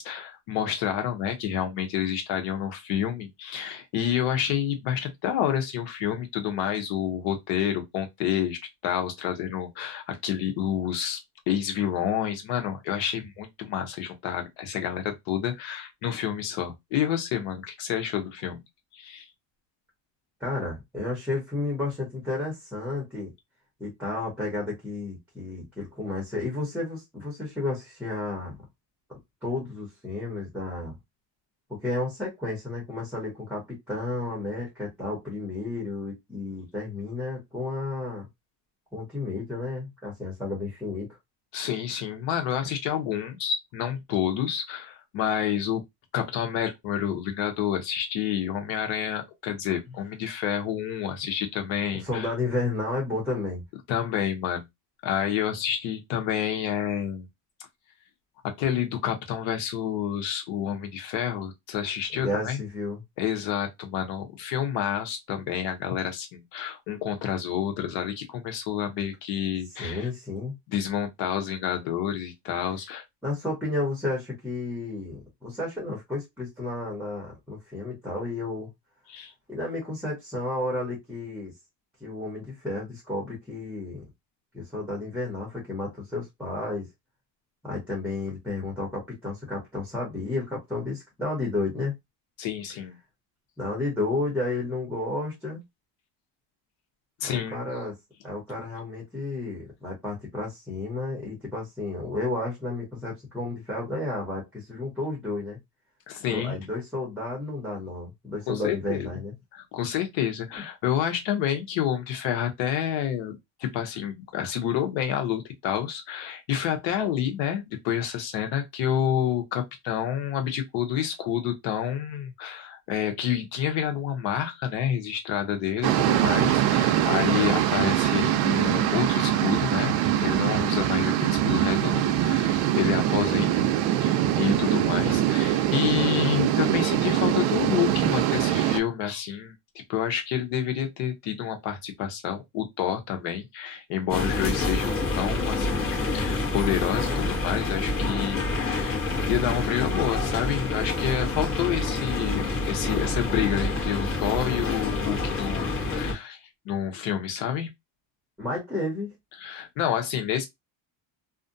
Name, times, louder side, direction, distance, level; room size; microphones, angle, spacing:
voice 1, 0.0-11.2 11.5-18.6 18.9-19.3 41.5-45.8 46.1-52.3 53.9-54.7 55.0-57.3 58.4-62.6 63.2-70.1 70.7-73.0 79.1-79.3 92.4-93.0 97.2-97.6 106.1-106.6 108.5-109.1 109.5-133.7 134.0-145.9 146.1-149.0 149.3-156.4 156.6-157.7 159.4-160.4, left 10 dB, 75° left, 0.9 m, -29 dB
voice 2, 20.4-23.3 23.8-28.5 29.4-31.0 31.8-38.3 38.9-41.1 51.9-53.6 62.1-63.0 69.8-70.5 73.2-78.7 79.5-81.5 82.0-84.0 84.5-86.9 87.6-91.9 93.6-95.6 97.2-97.9 98.2-105.6 106.3-109.3 110.5-110.6 133.3-133.4 158.4-159.1, left 2 dB, 5° right, 0.9 m, -32 dB
sound 1, 125.8-138.8, right 12 dB, 80° right, 0.5 m, -23 dB
sound 2, 144.1-156.1, left 3 dB, 30° left, 0.9 m, -27 dB
2.5 x 2.2 x 2.5 m
cardioid pair, 150°, 46 cm